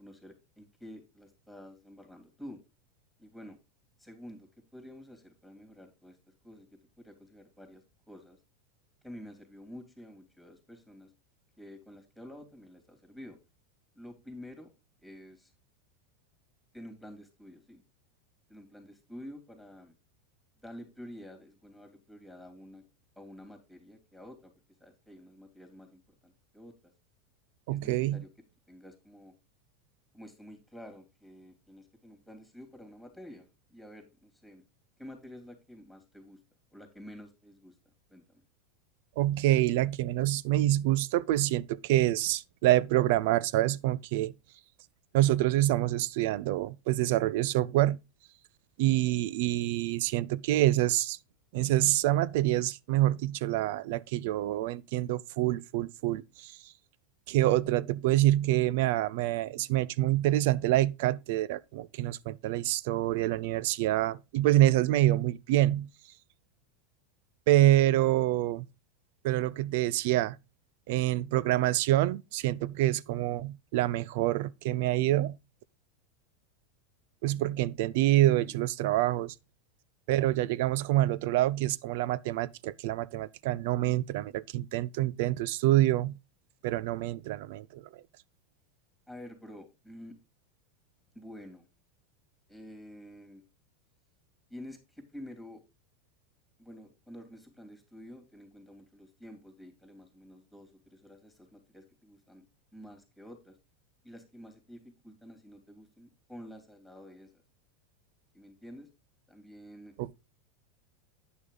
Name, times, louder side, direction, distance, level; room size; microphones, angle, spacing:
voice 1, 0.0-2.6 3.2-3.6 4.0-6.2 6.4-8.4 9.0-11.1 11.6-13.4 13.9-14.7 15.0-15.5 16.7-17.8 18.5-19.9 20.6-22.8 23.2-24.5 24.8-26.9 27.7-28.3 28.7-29.3 30.1-34.6 35.0-36.4 36.7-37.7 38.1-38.4 78.2-78.6 89.1-90.1 91.1-91.7 92.5-93.4 94.5-95.6 96.6-102.4 102.7-103.6 104.0-107.4 108.3-108.9 109.3-109.9, equal, ahead, 3.0 m, -49 dB
voice 2, 27.7-28.2 39.2-44.3 45.1-48.0 48.8-51.2 51.5-56.6 57.3-65.9 67.5-68.7 69.2-70.4 70.9-75.4 77.2-79.3 80.1-86.1 86.6-87.8 110.0-110.1, right 15 dB, 65° right, 0.5 m, -26 dB
9.1 x 6.3 x 3.9 m
hypercardioid pair, 105°, 0 cm